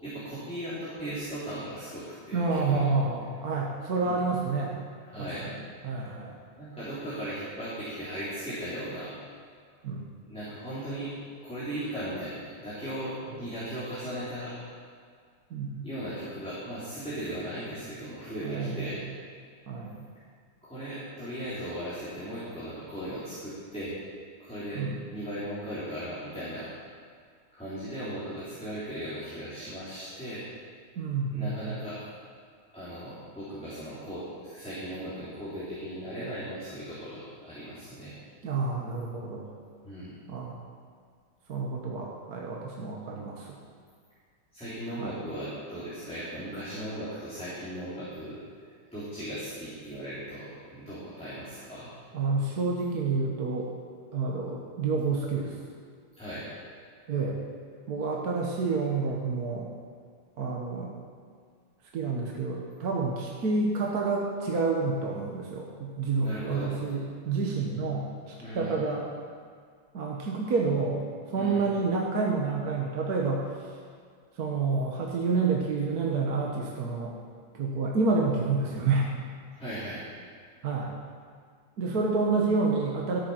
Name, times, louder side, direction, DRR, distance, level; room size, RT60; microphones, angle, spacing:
voice 1, 0.0-2.9 4.0-4.2 5.1-5.4 6.6-9.1 10.3-11.1 11.4-14.5 15.8-19.0 20.6-23.9 24.4-24.8 25.1-26.7 27.5-30.4 31.3-32.0 32.7-38.1 39.8-40.1 44.5-48.4 48.9-51.9 56.2-56.5 66.2-66.7 68.4-68.7 71.3-71.6 79.6-80.1, right 1 dB, 5° left, -13 dB, 3.6 m, -37 dB
voice 2, 2.3-4.8 5.2-5.5 5.8-6.3 9.8-10.1 15.5-15.8 18.4-19.1 19.7-20.0 24.7-25.0 30.9-31.8 38.4-39.5 40.3-40.6 41.5-43.6 45.0-45.2 52.1-53.7 54.1-55.6 57.1-57.4 57.9-59.7 60.4-61.0 61.9-69.0 69.9-73.7 74.4-77.1 77.5-79.1 80.6-80.9 81.8-83.2, right 4 dB, 55° right, -1 dB, 1.6 m, -29 dB
13.5 x 8.9 x 5.8 m, 2.1 s
omnidirectional pair, 2.1 m